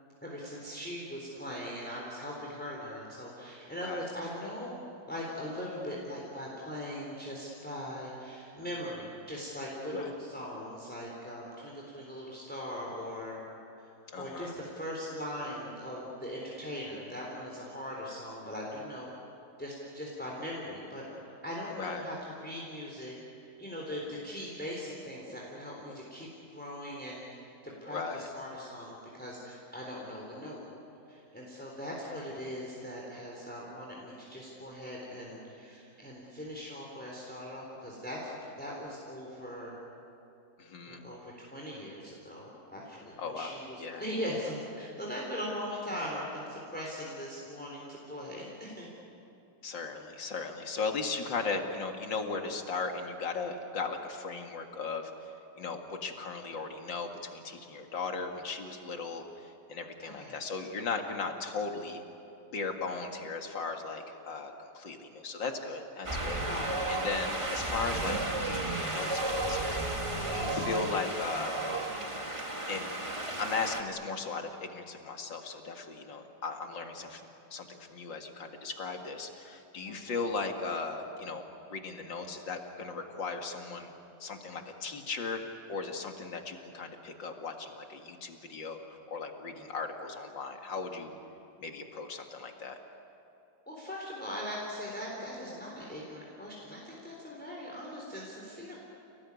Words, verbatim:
ever since she was playing and I was helping her learn, so, in other words, I know, like, a little bit, like, by playing just by memory, just, like, Right. little songs, like, um, "Twinkle Twinkle Little Star" or or Uh-huh. just the first line of "The Entertainer." That one is a harder song, but I do know just just by memory, but I don't know Right. how to read music, you know, the the key basic things that will help me to keep growing and to practice Right. harder songs because I don't know the note. And so that's what it is that has, uh, wanted me to just go ahead and and finish off where I started off because that's that was over like, Mhm. over twenty years ago, actually, Oh, when wow. she was Yeah. yeah, so so that's been a long time I've been suppressing this wanting to play. Certainly, certainly. So at least you kinda, you know you know where to start and you got a you got, like, a framework of, you know, what you currently already know between teaching your daughter when she was little and everything like Right. that. So you're not you're not totally bare bones here as far as, like, uh, completely new. So that's good, that's good. And then as far as, like, reading notes are concerned, do you feel like, uh and I'm asking this more so out of ignorance of myself, so definitely, you know, I I'm learning something something from you as you kinda describe this. Do you feel Mhm. like, uh, you know, reading the notes, is that gonna require someone something like a teacher, or is it something that you can kinda pick up watching, like, a YouTube video or, like, reading articles online? How would you maybe approach something like that? Well, first of all, I'd like to say that that is not an ignorant question. I think that's a very honest and sincere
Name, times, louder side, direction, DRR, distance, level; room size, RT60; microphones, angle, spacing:
voice 1, 0.2-4.8 5.1-13.4 13.8-19.1 19.6-21.0 21.4-23.2 23.6-27.2 27.6-30.6 31.1-38.3 38.6-39.8 40.9-48.9 60.0-60.4 63.0-63.2 66.5-66.9 67.3-67.4 79.8-80.2 93.7-98.8, equal, 5° left, -3 dB, 3.7 m, -40 dB
voice 2, 14.1-14.5 21.8-22.0 27.9-28.3 32.1-32.2 40.6-41.0 43.2-43.5 43.8-44.0 49.6-62.0 62.5-66.4 66.9-68.2 68.4-71.6 72.7-72.9 73.4-77.2 77.5-81.4 81.7-83.9 84.2-85.4 85.7-91.2 91.6-92.8, left 4 dB, 80° left, 4 dB, 2.7 m, -37 dB
Wind, 66.0-73.8, right 2 dB, 15° right, 1.8 m, -33 dB
29.5 x 19.0 x 9.7 m, 2.8 s
omnidirectional pair, 2.0 m